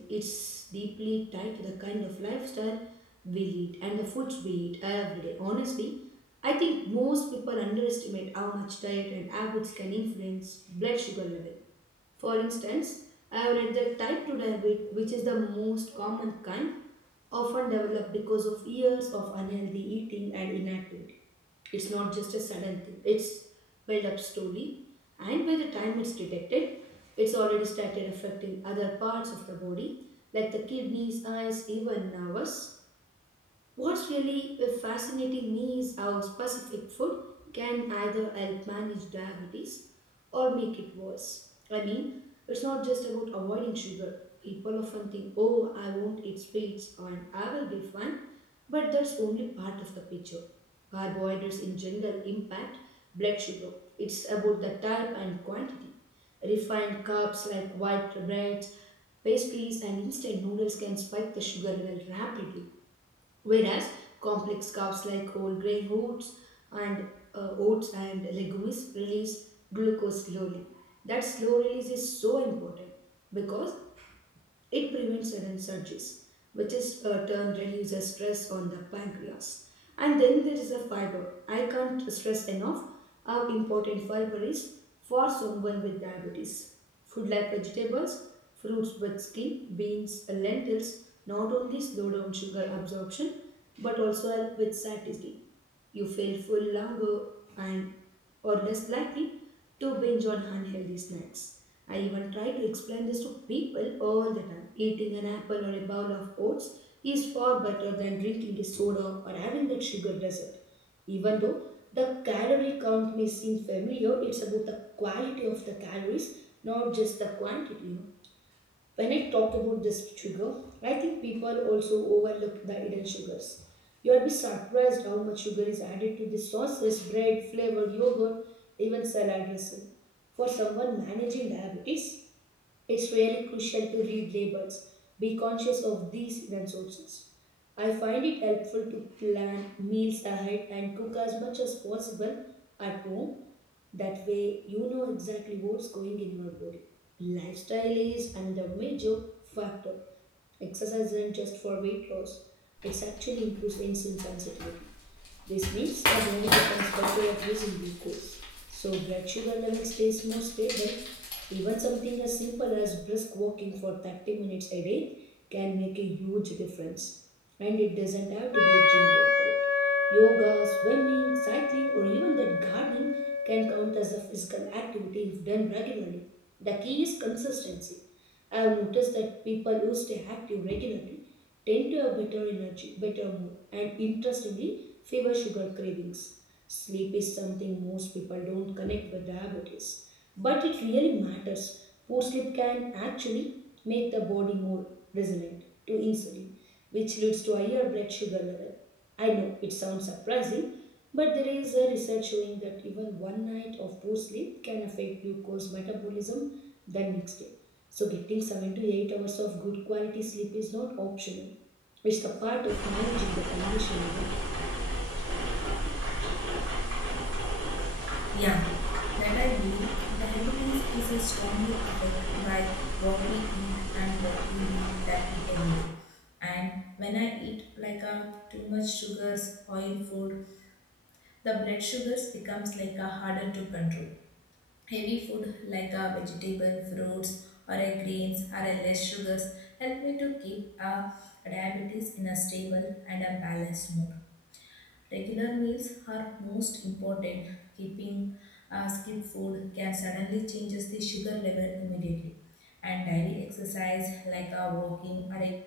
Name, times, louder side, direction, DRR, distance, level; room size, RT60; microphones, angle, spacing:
voice 1, 0.0-2.9 3.2-6.0 6.4-11.5 12.2-13.0 13.3-16.7 17.3-21.0 21.7-23.4 23.9-24.7 25.2-26.7 27.2-29.9 30.3-32.7 33.8-37.2 37.5-39.8 40.3-41.4 41.7-42.1 42.5-44.1 44.4-48.2 48.7-50.4 50.9-52.7 53.1-53.7 54.0-55.9 56.4-58.9 59.2-62.7 63.4-66.3 66.7-67.1 67.3-69.4 69.7-70.6 71.0-72.9 73.3-74.1 74.7-76.1 76.5-79.6 80.0-82.8 83.2-84.6 85.1-86.6 87.1-88.2 88.6-90.9 91.3-93.4 93.8-95.3 95.9-97.9 98.4-99.3 99.8-101.5 101.9-106.7 107.0-110.5 111.1-111.6 111.9-116.3 116.6-118.0 119.0-123.5 124.0-128.4 128.8-129.8 130.4-132.1 132.9-134.8 135.2-137.2 137.8-142.4 142.8-143.3 143.9-146.8 147.2-149.2 149.5-150.0 150.6-152.4 152.8-154.7 155.5-158.4 158.7-161.0 161.5-165.1 165.5-167.1 167.6-169.5 170.1-173.2 173.5-176.2 176.6-178.0 178.5-181.2 181.7-184.8 185.1-186.3 186.7-189.9 190.4-191.7 192.1-193.5 193.8-194.9 195.1-195.6 195.9-196.5 196.9-198.7 199.2-200.7 201.1-206.5 206.9-207.3 207.9-211.5 212.0-214.3, right 1 dB, 35° right, 0 dB, 0.4 m, -31 dB
sound 1, 152.8-163.0, left 1 dB, 25° left, 0.6 m, -35 dB
Wind instrument woodwind instrument, 168.5-174.2, left 4 dB, 80° left, 0.9 m, -26 dB
sound 2, 212.7-225.8, equal, 90° right, 0.8 m, -32 dB
voice 2, 218.3-218.8 219.2-226.0 226.4-230.5 231.4-234.2 234.9-237.4 237.7-244.2 244.6-244.9 245.1-252.3 252.8-255.5, left 2 dB, 65° left, 0 dB, 0.5 m, -33 dB
2.2 x 2.1 x 3.2 m, 0.85 s
head